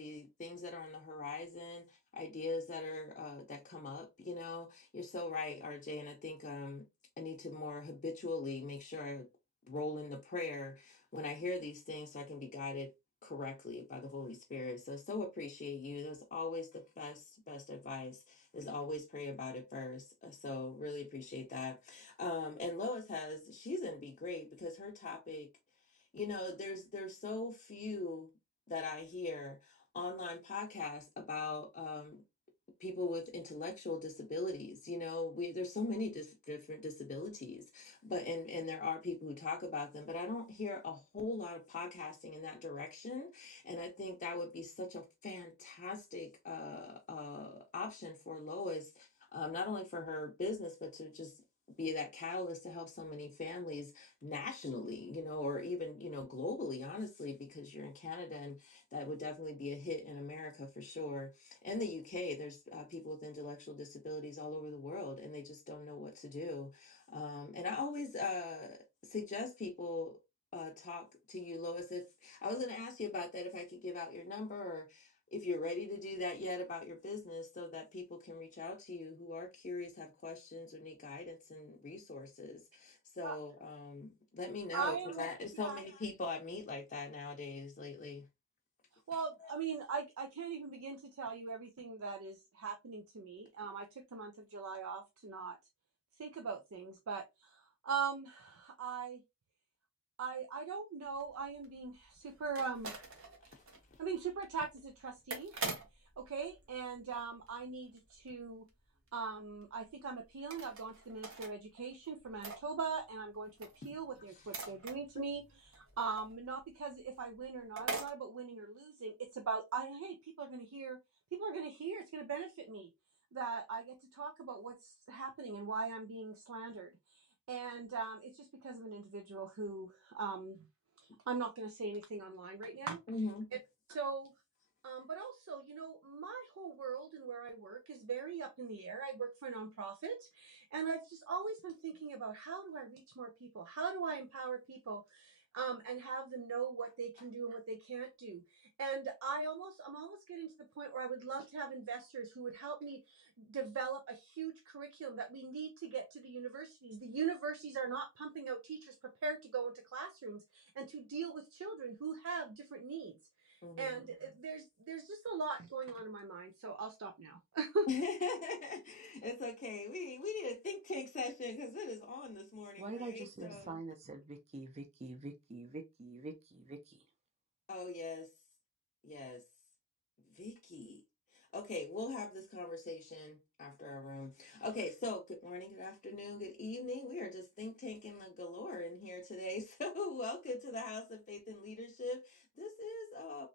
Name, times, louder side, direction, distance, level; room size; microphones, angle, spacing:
voice 1, 0.0-6.8 7.2-9.3 9.7-12.9 13.2-25.5 25.9-28.3 28.7-32.2 32.8-51.4 51.8-70.2 70.5-88.3 89.4-89.5 103.5-103.6 103.9-104.0 114.3-114.7 115.2-115.3 133.1-133.5 163.6-164.0 167.9-173.8 177.7-178.3 179.0-179.4 180.3-181.0 181.3-193.5, left 3 dB, 40° left, 0.5 m, -41 dB
voice 2, 84.7-85.3 85.6-85.8 89.1-95.6 96.2-99.2 100.2-102.9 104.0-105.8 106.2-108.6 109.1-121.0 121.3-122.9 123.3-130.7 131.3-133.0 133.9-134.3 134.8-158.9 159.2-163.1 163.4-167.9, right 5 dB, 85° right, 0.5 m, -41 dB
sound 1, 101.1-107.7 108.0-108.4 108.7-108.8 109.1-109.2 109.5-109.6 110.4-111.5 111.8-113.2 113.5-116.7 117.0-117.1 117.4-117.5 117.8-118.1, right 3 dB, 65° right, 1.0 m, -44 dB
voice 3, 172.8-177.1, right 3 dB, 30° right, 0.4 m, -46 dB
3.1 x 3.0 x 2.6 m
head